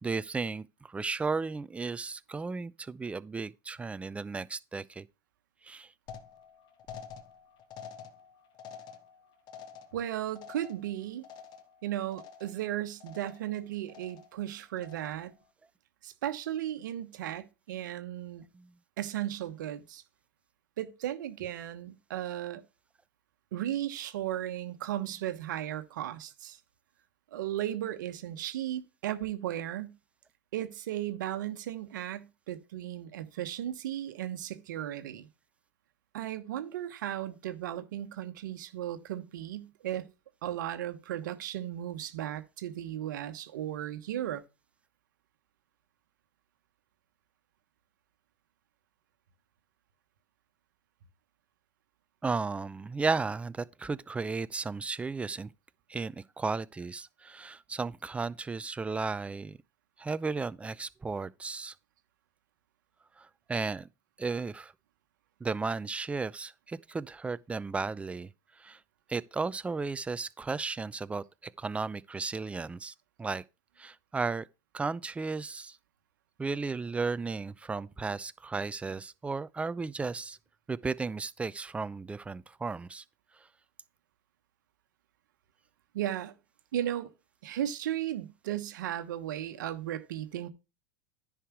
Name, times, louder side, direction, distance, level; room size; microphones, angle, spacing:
voice 1, 0.0-5.1 5.6-5.9 18.5-18.7 52.2-55.5 55.9-59.6 60.0-61.7 63.2-63.9 64.2-64.7 65.4-68.3 68.6-68.8 69.1-71.2 71.6-72.9 73.2-73.4 73.8-74.5 74.7-75.8 76.4-80.4 80.7-83.0, right 4 dB, 10° right, 0.4 m, -34 dB
sound 1, 6.1-11.9 12.1-12.7 13.0-13.6 13.9-14.4 14.8-15.3, left 7 dB, 45° left, 1.2 m, -49 dB
voice 2, 9.9-11.2 11.8-15.3 16.0-18.5 19.0-20.0 20.8-22.6 23.5-26.6 27.3-29.9 30.5-35.3 36.1-40.1 40.4-44.4 85.9-86.3 86.7-87.1 87.4-90.5, right 12 dB, 80° right, 1.1 m, -35 dB
10.0 x 4.8 x 4.6 m
hypercardioid pair, 100°, 10 cm